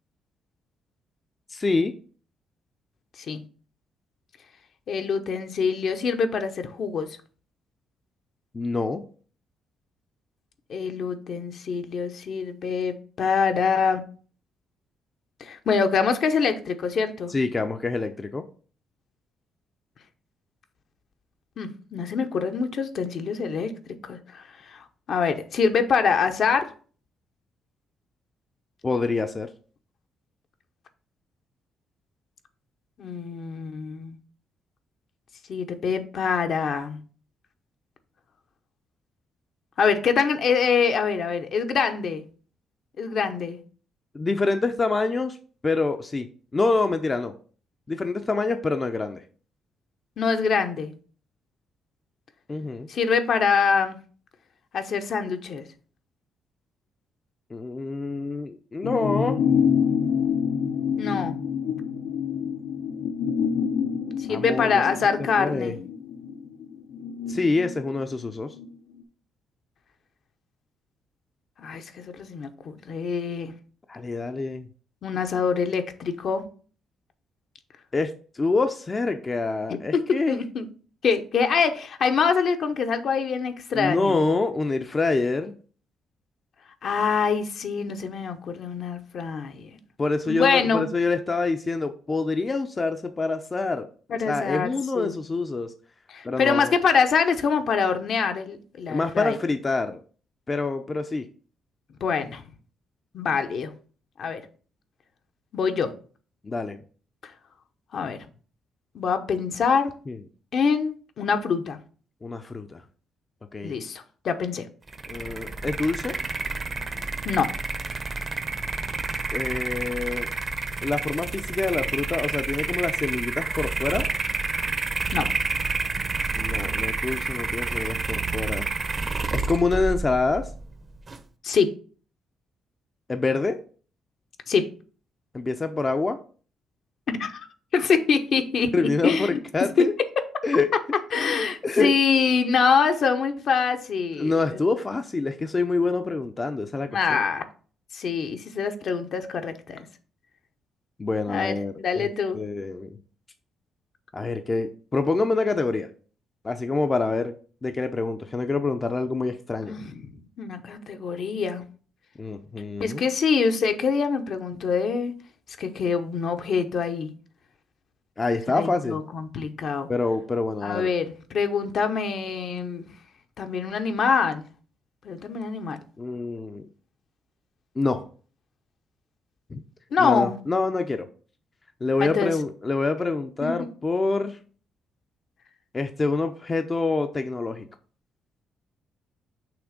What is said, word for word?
Sí, Sí. El utensilio sirve para hacer jugos. no, El utensilio sirve para... Bueno, digamos que es eléctrico, ¿cierto? sí, quedamos que es eléctrico. Mm, no se me ocurren muchos utensilios eléctricos. A ver, sirve para asar. Podría ser. Mm, sirve para... A ver, ¿qué tan... eh, eh, a ver, a ver, es grande. Es grande. Diferentes tamaños, pero sí. No, no, mentira, no. Diferentes tamaños, pero no es grande. No es grande. Ujú. Sirve para hacer sándwiches. Mm, no. No. Sirve Vamos, yo para sé que asar se carne. puede. Sí, ese es uno de sus usos. Ay, es que solo se me ocurre Dale, dale. un asador eléctrico. Estuvo cerca. Es que ¿Qué? ¿Qué? Ay, ahí me va a salir con que es algo ahí bien extraño. no, un air fryer. Ay, sí, no se me ocurre un air fryer. Por eso yo no, por eso Bueno, yo le estaba diciendo, podría usarse para asar. O para sea, es asar, uno de sí. sus usos, pero Pero más que no. para asar, es como para hornear el, el air Más para fryer. fritar. Pero, pero sí. Bueno, válido. A ver, voy yo. Dale. A ver, voy a pensar Hmm, en una fruta. Una fruta. Ok. Eh, Listo, ya pensé. ¿es dulce? No, Eh, la forma física de la fruta, o sea, tiene como las semillitas por fuera. no, No, no es dulce, no tiene semillas por fuera. Es común en ensaladas. sí, Es verde. sí, Empieza por agua. sí. Termina por cate. Sí, no, eso es muy No, fácil. estuvo fácil. Es que soy muy bueno preguntando. Esa es la cuestión. Ah, sí, hiciste las preguntas correctas. Bueno, A a ver, ver. dale tú. Este, a ver, que propóngame una categoría. Así como para ver de qué le pregunto. Es que no quiero preguntarle algo muy extraño. Una categoría. Es Ujú. que sí, usted qué día me preguntó de... Es que quedó un objeto ahí. Ahí estaba Ahí todo fácil. complicado. Pero, pero bueno, A dale. ver, pregúntame también un animal. Pregúntame un animal. Mm, no. No, no, No. no, no quiero. Le voy a Entonces, pregun- le voy a preguntar por este, un objeto tecnológico.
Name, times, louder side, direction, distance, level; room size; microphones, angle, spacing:
voice 1, 1.5-1.9 8.5-9.0 17.3-18.4 28.8-29.5 44.1-45.4 45.6-46.3 46.5-47.3 47.9-49.2 52.5-52.9 57.5-59.4 64.3-64.8 65.2-65.8 67.3-68.5 73.9-74.7 77.9-80.4 83.7-85.5 90.0-93.9 94.2-95.7 96.2-96.7 98.9-100.0 100.5-101.3 106.4-106.8 110.1-110.2 112.2-112.8 113.5-113.8 115.1-116.1 119.3-120.3 120.8-124.1 126.4-128.7 129.3-130.5 133.1-133.6 135.3-136.2 138.7-139.9 140.4-140.7 141.6-141.9 144.2-147.2 151.0-152.1 152.3-153.0 154.1-155.9 156.4-157.3 157.6-159.7 162.2-163.1 168.2-169.0 169.9-170.9 176.0-176.7 177.8-178.0 179.5-179.6 180.0-181.1 181.8-184.4 185.7-187.7, left 3 dB, 30° left, 0.5 m, -26 dB
voice 2, 4.9-7.1 10.7-14.0 15.4-17.3 21.6-26.7 33.0-34.2 35.5-37.0 39.8-42.2 43.0-43.6 50.2-50.9 52.9-54.0 54.7-55.6 61.0-61.4 64.2-65.8 71.6-73.5 75.0-76.4 79.7-80.7 81.0-84.2 86.8-89.7 90.3-90.9 94.1-94.7 94.9-95.2 96.1-99.4 102.0-102.4 103.1-103.7 104.2-104.4 105.5-105.9 107.9-108.2 108.9-109.9 110.5-111.8 113.6-114.7 117.2-117.5 125.1-125.3 131.4-131.7 134.5-134.7 137.1-137.5 137.7-139.4 141.1-144.6 146.9-147.4 147.9-149.9 151.3-152.4 159.6-161.6 162.8-165.2 165.6-167.1 168.5-169.9 170.6-172.9 173.4-174.5 175.0-175.8 179.9-180.4 182.0-182.3 183.4-183.5, left 5 dB, 60° left, 0.8 m, -25 dB
sound 1, 58.8-68.7 69.0-69.1, left 7 dB, 90° left, 0.9 m, -27 dB
sound 2, 114.9-131.2, right 3 dB, 35° right, 0.8 m, -29 dB
6.0 x 3.2 x 5.1 m
cardioid pair, 90°, 0 cm